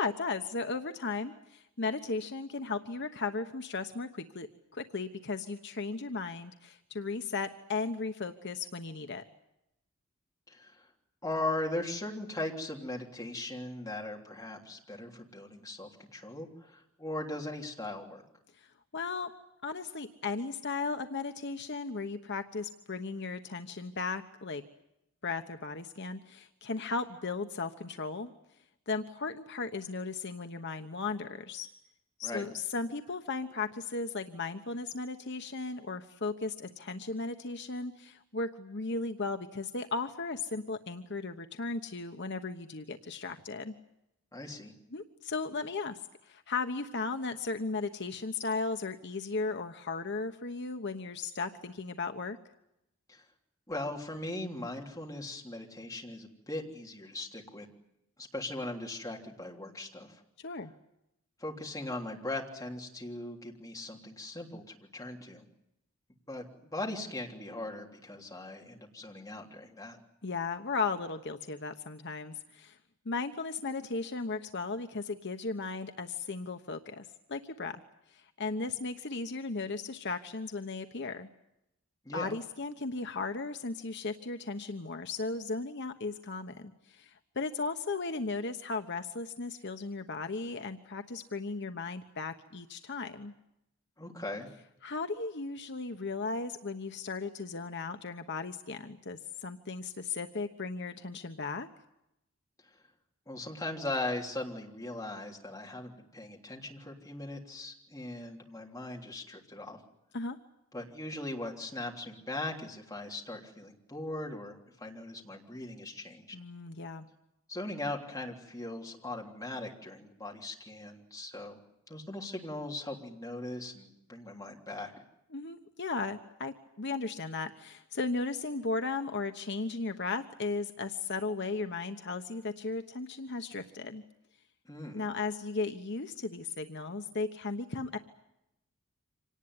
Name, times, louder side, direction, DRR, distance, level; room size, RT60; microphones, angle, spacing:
voice 1, 0.0-4.5 4.7-9.2 18.5-19.3 19.6-24.6 25.2-28.3 28.9-31.7 32.2-43.7 44.9-52.4 60.4-60.7 70.2-72.8 73.0-77.8 78.1-81.3 82.1-93.3 94.8-101.7 110.1-110.4 116.3-117.1 125.3-134.0 134.9-138.0, left 3 dB, 55° left, 6 dB, 1.1 m, -36 dB
voice 2, 10.5-10.9 11.2-18.2 32.2-32.4 44.3-44.7 53.1-53.2 53.7-57.7 58.2-60.1 61.4-65.4 66.3-70.0 82.0-82.3 94.0-94.5 103.3-109.8 110.7-116.3 117.5-121.6 121.9-125.0 134.6-135.0, left 2 dB, 15° left, 0 dB, 3.3 m, -39 dB
26.0 x 19.0 x 9.7 m, 0.85 s
head